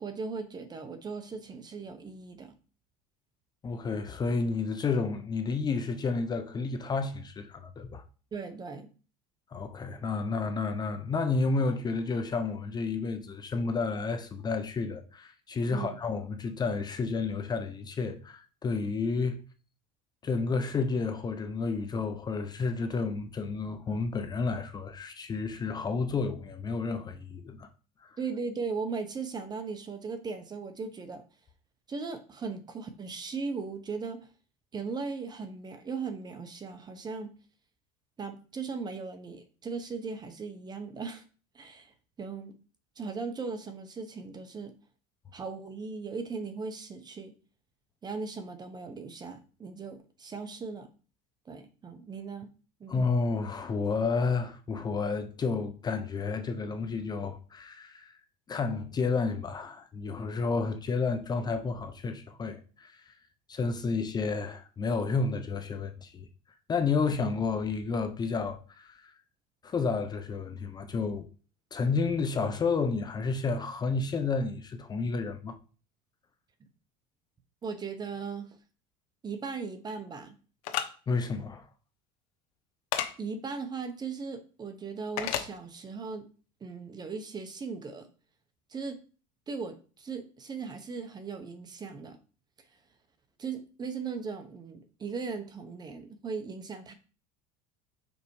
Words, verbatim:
我就会觉得我做事情是有意义的。OK，所以你的这种你的意义是建立在可利他形式上的，对吧对对。？OK，那那那那那你有没有觉得，就像我们这一辈子生不带来，死不带去的，其实好嗯。像我们这在世间留下的一切，对于整个世界或整个宇宙，或者甚至对我们整个我们本人来说，其实是毫无作用，也没有任何意义的呢？对对对，我每次想到你说这个点的时候，我就觉得就是很苦很虚无，觉得人类很渺又很渺小，好像那就算没有了你，这个世界还是一样的，然后就好像做了什么事情都是毫无意义。有一天你会死去，然后你什么都没有留下，你就消失了。对，嗯，你呢？嗯。哦，我我就感觉这个东西就看阶段吧，有时候阶段状态不好，确实会深思一些没有用的哲学问题。那你有想过一个比较复杂的哲学问题吗？就曾经的小时候的你，还是现和你现在你是同一个人吗？我觉得一半一半吧。为什么？一半的话，就是我觉得我小时候，嗯，有一些性格，就是对我是现在还是很有影响的，就是类似那种，嗯，一个人童年会影响他。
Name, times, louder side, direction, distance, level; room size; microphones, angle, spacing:
voice 1, 0.0-2.6 8.3-8.9 15.7-16.0 28.2-31.2 31.9-34.2 34.7-37.3 38.2-41.2 41.5-42.5 43.0-44.7 45.3-47.3 48.0-50.9 51.5-52.5 52.8-52.9 76.6-76.7 77.6-78.6 79.2-80.4 83.2-86.3 86.6-88.1 88.7-89.0 89.5-92.2 93.4-96.9, right 5 dB, 25° right, 0.9 m, -38 dB
voice 2, 3.6-8.0 9.5-19.4 20.2-27.7 52.9-58.1 58.5-63.1 63.5-66.3 66.7-69.1 69.6-71.3 71.7-75.6 81.1-81.6, left 4 dB, 25° left, 0.7 m, -31 dB
sound 1, 80.6-80.9 82.9-83.1 85.2-85.5, left 11 dB, 85° left, 1.0 m, -30 dB
5.3 x 4.1 x 4.7 m
cardioid pair, 130°, 18 cm